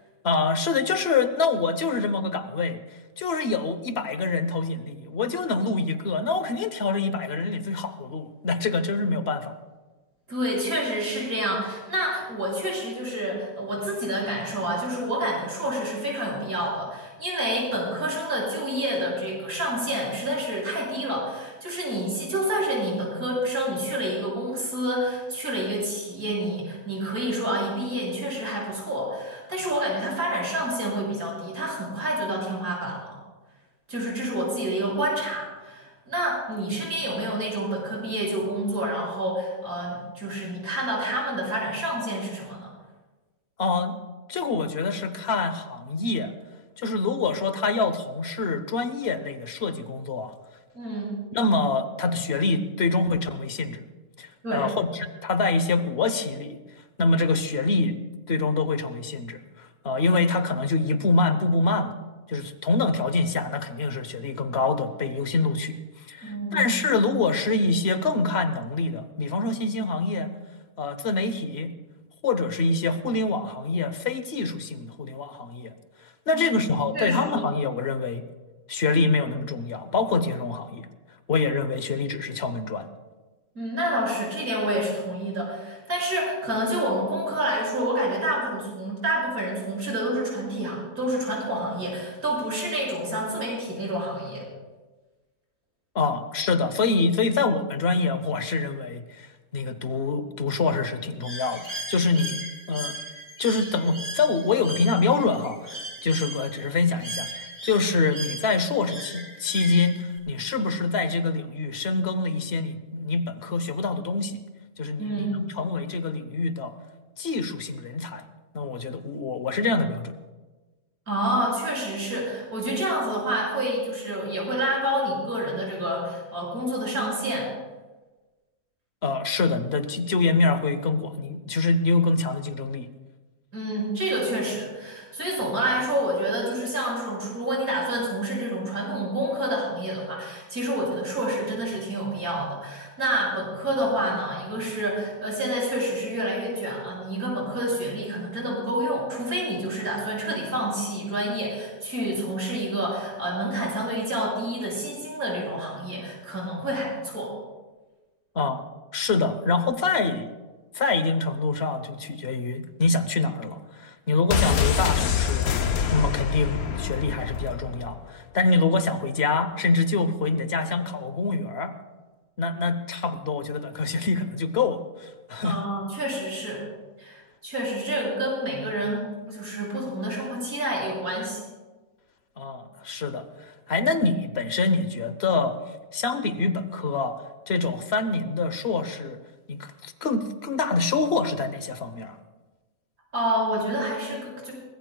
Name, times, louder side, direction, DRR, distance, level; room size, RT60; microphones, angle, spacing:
voice 1, 0.2-2.8 3.2-9.5 43.6-43.9 44.3-46.3 46.8-50.3 51.3-53.8 54.2-56.6 57.0-58.0 58.3-61.9 62.3-65.8 66.1-70.3 70.8-71.7 72.2-75.7 76.3-78.2 78.7-80.9 81.3-82.9 95.9-99.0 99.5-102.4 102.7-103.0 103.4-107.3 107.6-114.4 114.8-116.7 117.2-118.2 118.5-120.1 129.0-132.9 158.3-158.6 158.9-160.3 160.7-165.5 165.9-171.7 172.4-175.6 182.4-183.2 183.7-185.6 185.9-187.2 187.5-189.2 189.5-192.2, left 3 dB, 50° left, 11 dB, 1.1 m, -25 dB
voice 2, 10.3-33.2 33.9-42.7 50.7-51.1 54.4-54.7 66.2-66.7 76.3-77.4 83.6-94.5 115.0-115.4 121.1-127.5 133.5-157.3 175.4-176.6 177.0-181.4 193.1-194.5, right 1 dB, 80° right, -4 dB, 7.0 m, -28 dB
Bird, 101.2-110.2, right 1 dB, 15° right, 5.5 m, -37 dB
sound 1, 164.3-168.1 168.3-168.4, left 7 dB, 85° left, 1.3 m, -25 dB
23.0 x 20.0 x 2.3 m, 1.2 s
omnidirectional pair, 1.5 m